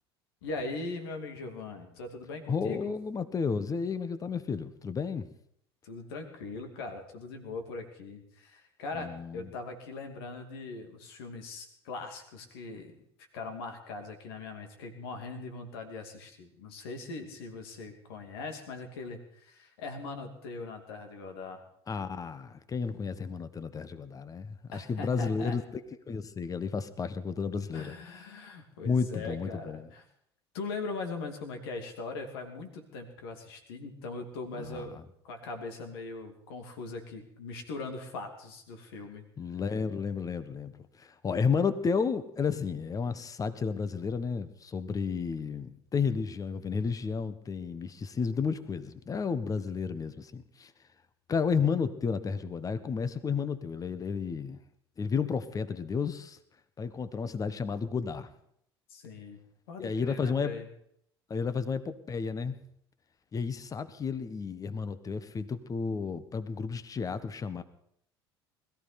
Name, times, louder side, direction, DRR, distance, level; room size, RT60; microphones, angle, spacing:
voice 1, 0.4-2.9 5.8-12.9 13.3-21.7 24.7-25.6 27.7-30.0 30.5-35.0 35.2-39.3 58.9-59.4 59.7-60.7, left 3 dB, 65° left, 5 dB, 2.8 m, -40 dB
voice 2, 2.5-5.3 8.9-9.5 21.9-25.8 26.1-27.9 28.8-29.9 34.6-35.0 39.4-50.7 51.3-54.6 55.0-56.4 56.8-58.3 59.8-60.5 61.3-62.6 63.3-67.6, left 5 dB, 25° left, 13 dB, 1.3 m, -32 dB
21.0 x 14.5 x 4.3 m, 0.71 s
figure-of-eight pair, 70°, 13 cm